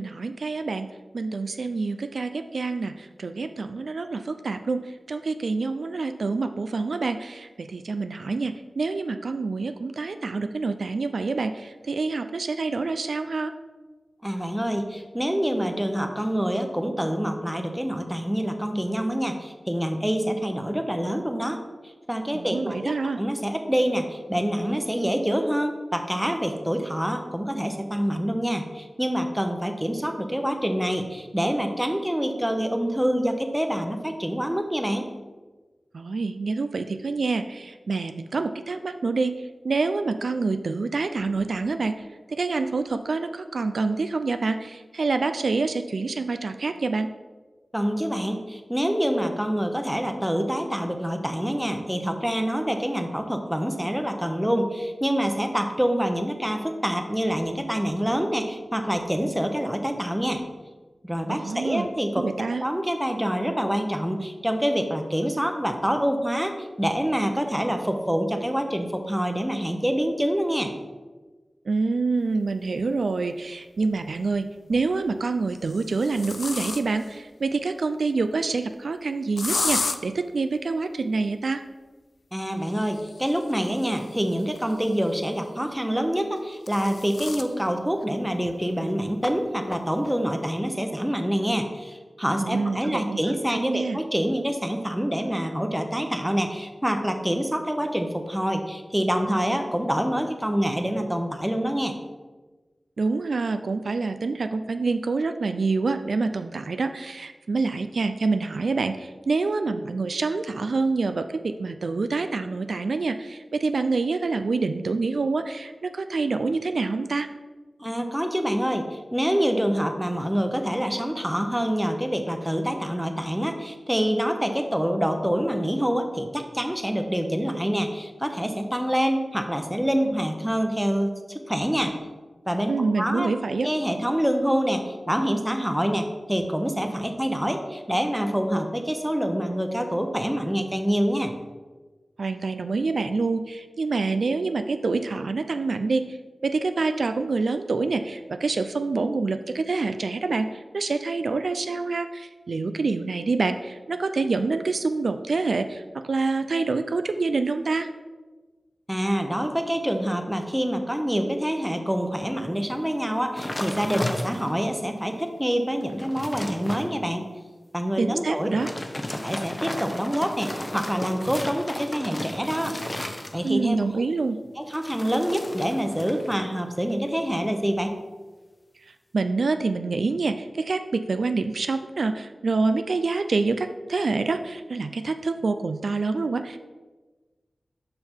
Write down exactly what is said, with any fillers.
Mình hỏi cái á bạn, mình từng xem nhiều cái ca ghép gan nè, rồi ghép thận á, nó rất là phức tạp luôn, trong khi kỳ nhông á, nó lại tự mọc bộ phận á bạn. Vậy thì cho mình hỏi nha, nếu như mà con người á, cũng tái tạo được cái nội tạng như vậy á bạn, thì y học nó sẽ thay đổi ra sao ha? À bạn ơi, nếu như mà trường hợp con người á, cũng tự mọc lại được cái nội tạng như là con kỳ nhông á nha, thì ngành y sẽ thay đổi rất là lớn luôn đó. Và cái việc Ồ mà vậy đó ghép ha. thận nó sẽ ít đi nè, bệnh nặng nó sẽ dễ chữa hơn và cả việc tuổi thọ cũng có thể sẽ tăng mạnh luôn nha. Nhưng mà cần phải kiểm soát được cái quá trình này để mà tránh cái nguy cơ gây ung thư do cái tế bào nó phát triển quá mức nha bạn. Rồi, nghe thú vị thiệt đó nha. Mà mình có một cái thắc mắc nữa đi, nếu á mà con người tự tái tạo nội tạng á bạn, thì cái ngành phẫu thuật á, nó có còn cần thiết không dạ bạn? Hay là bác sĩ á, sẽ chuyển sang vai trò khác dạ bạn? Còn chứ bạn, nếu như mà con người có thể là tự tái tạo được nội tạng á nha, thì thật ra nói về cái ngành phẫu thuật vẫn sẽ rất là cần luôn, nhưng mà sẽ tập trung vào những cái ca phức tạp như là những cái tai nạn lớn nè, hoặc là chỉnh sửa cái lỗi tái tạo nha. Rồi bác sĩ á, Ồ, thì cũng vậy sẽ ta? đóng cái vai trò rất là quan trọng trong cái việc là kiểm soát và tối ưu hóa để mà có thể là phục vụ cho cái quá trình phục hồi để mà hạn chế biến chứng đó nha. Ừm, mình hiểu rồi. Nhưng mà bạn ơi, nếu á mà con người tự chữa lành được như vậy thì bạn, vậy thì các công ty dược á sẽ gặp khó khăn gì nhất nha, để thích nghi với cái quá trình này vậy ta? À, bạn ơi, cái lúc này á nha, thì những cái công ty dược sẽ gặp khó khăn lớn nhất á, là vì cái nhu cầu thuốc để mà điều trị bệnh mãn tính hoặc là tổn thương nội tạng nó sẽ giảm mạnh này nha. Họ sẽ Ừm, phải có là vẻ cũng chuyển khó sang cái khăn việc phát nha. triển những cái sản phẩm để mà hỗ trợ tái tạo nè, hoặc là kiểm soát cái quá trình phục hồi, thì đồng thời á, cũng đổi mới cái công nghệ để mà tồn tại luôn đó nha. Đúng ha, cũng phải là tính ra cũng phải nghiên cứu rất là nhiều á, để mà tồn tại đó. Với lại nha, cho mình hỏi á bạn, nếu á mà mọi người sống thọ hơn nhờ vào cái việc mà tự tái tạo nội tạng đó nha, vậy thì bạn nghĩ á, cái là quy định tuổi nghỉ hưu á, nó có thay đổi như thế nào hông ta? À, có chứ bạn ơi, nếu như trường hợp mà mọi người có thể là sống thọ hơn nhờ cái việc là tự tái tạo nội tạng á, thì nói về cái tuổi độ tuổi mà nghỉ hưu á, thì chắc chắn sẽ được điều chỉnh lại nè, có thể sẽ tăng lên hoặc là sẽ linh hoạt hơn theo sức khỏe nha. Và bên cạnh Ừm, mình đó cũng á, nghĩ vậy á. cái hệ thống lương hưu nè, bảo hiểm xã hội nè thì cũng sẽ phải thay đổi để mà phù hợp với cái số lượng mà người cao tuổi khỏe mạnh ngày càng nhiều nha. Hoàn toàn đồng ý với bạn luôn. Nhưng mà nếu như mà cái tuổi thọ nó tăng mạnh đi, vậy thì cái vai trò của người lớn tuổi nè và cái sự phân bổ nguồn lực cho cái thế hệ trẻ đó bạn, nó sẽ thay đổi ra sao ha? Liệu cái điều này đi bạn, nó có thể dẫn đến cái xung đột thế hệ hoặc là thay đổi cái cấu trúc gia đình không ta? À, đối với cái trường hợp mà khi mà có nhiều cái thế hệ cùng khỏe mạnh để sống với nhau á, thì gia đình và xã hội á, sẽ phải thích nghi với những cái mối quan hệ mới nha bạn. Và người Chính lớn xác tuổi rồi đó. có thể sẽ tiếp tục đóng góp nè, hoặc là làm cố vấn cho cái thế hệ trẻ đó. Vậy thì theo Ừm, đồng ý luôn. cái khó khăn lớn nhất để mà giữ hòa hợp giữa những cái thế hệ là gì vậy? Mình á, thì mình nghĩ nha, cái khác biệt về quan điểm sống nè, rồi mấy cái giá trị giữa các thế hệ đó, nó là cái thách thức vô cùng to lớn luôn á.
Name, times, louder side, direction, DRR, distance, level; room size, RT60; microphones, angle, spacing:
voice 1, 0.0-4.8 5.1-13.5 22.3-23.2 35.9-39.3 39.6-47.1 61.3-61.9 62.2-62.6 71.7-81.6 92.4-93.2 93.5-94.0 103.0-117.3 132.7-133.7 142.2-146.0 146.4-157.9 168.0-168.7 173.4-174.4 179.1-186.6, right 3 dB, 85° right, 9 dB, 0.3 m, -26 dB
voice 2, 14.2-21.6 22.1-35.1 47.7-60.4 61.0-62.3 62.6-70.7 82.3-102.0 117.8-131.9 132.5-132.7 133.0-133.3 133.6-141.3 158.9-167.3 167.7-168.5 169.2-172.8 173.3-174.1 174.6-177.9, equal, 5° right, 5 dB, 0.9 m, -26 dB
sound 1, 73.0-73.1 74.5-75.0 75.5-77.1 79.4-80.0 82.6-85.2 86.2-87.5 88.0-88.1 88.5-88.6 89.2-89.3 89.7-90.1, left 3 dB, 80° left, 0.4 m, -33 dB
sound 2, 163.4-164.7 165.2-165.3 165.7-166.9 168.4-173.7 174.7-176.4 176.7-177.1, left 1 dB, 30° left, 0.8 m, -34 dB
6.7 x 5.5 x 4.4 m, 1.3 s
wide cardioid pair, 60°, 0 cm